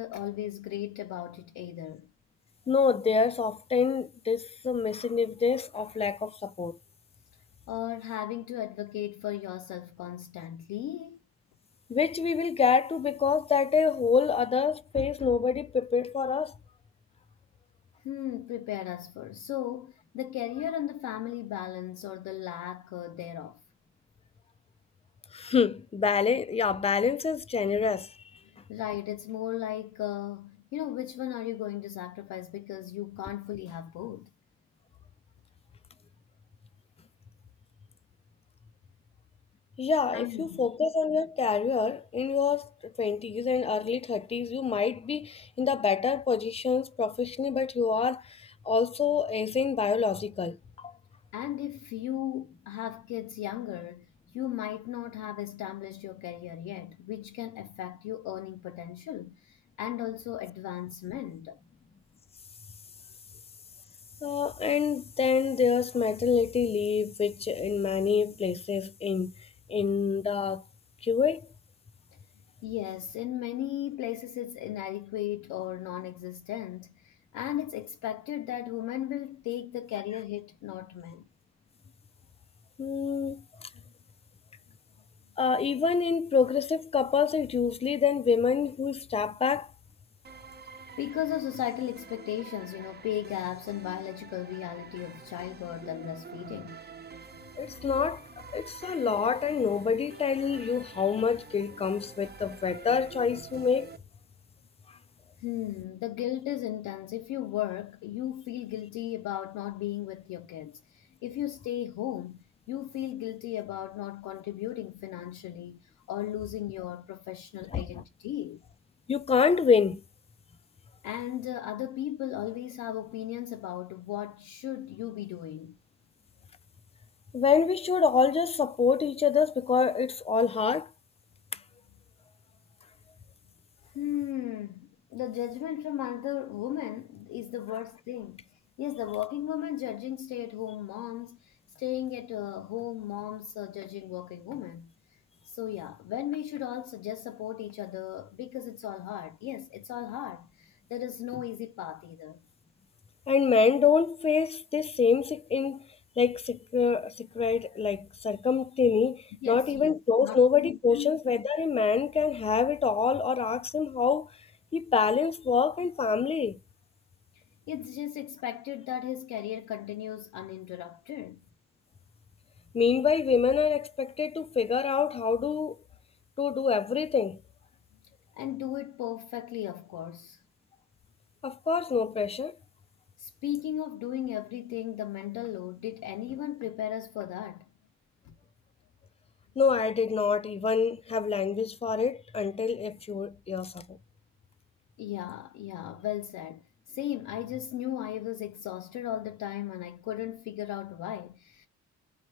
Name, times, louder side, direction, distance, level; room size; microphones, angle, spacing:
voice 1, 0.0-2.1 7.7-11.2 18.0-23.6 28.7-34.3 40.1-40.7 51.3-61.6 72.6-81.3 85.3-85.4 91.0-96.8 105.4-118.6 121.0-125.8 131.5-131.6 133.9-145.2 145.5-152.5 159.4-159.9 160.2-161.1 167.3-171.5 178.3-180.4 183.2-187.7 188.3-188.4 195.0-196.6 196.9-201.7, left 13 dB, 80° left, 0.6 m, -36 dB
voice 2, 2.7-6.8 11.9-16.5 25.3-28.1 39.8-50.6 50.8-50.9 64.2-69.3 69.7-70.6 71.0-71.5 82.8-83.7 85.4-89.7 97.6-98.3 98.5-103.9 117.7-117.8 119.1-120.0 127.3-130.9 153.3-155.8 156.2-164.3 164.7-166.6 172.7-175.8 176.4-177.4 181.4-182.5 189.6-193.8, left 6 dB, 20° left, 0.4 m, -26 dB
sound 1, 90.2-104.0, right 5 dB, 35° right, 0.9 m, -47 dB
4.3 x 3.0 x 3.1 m
cardioid pair, 90°, 30 cm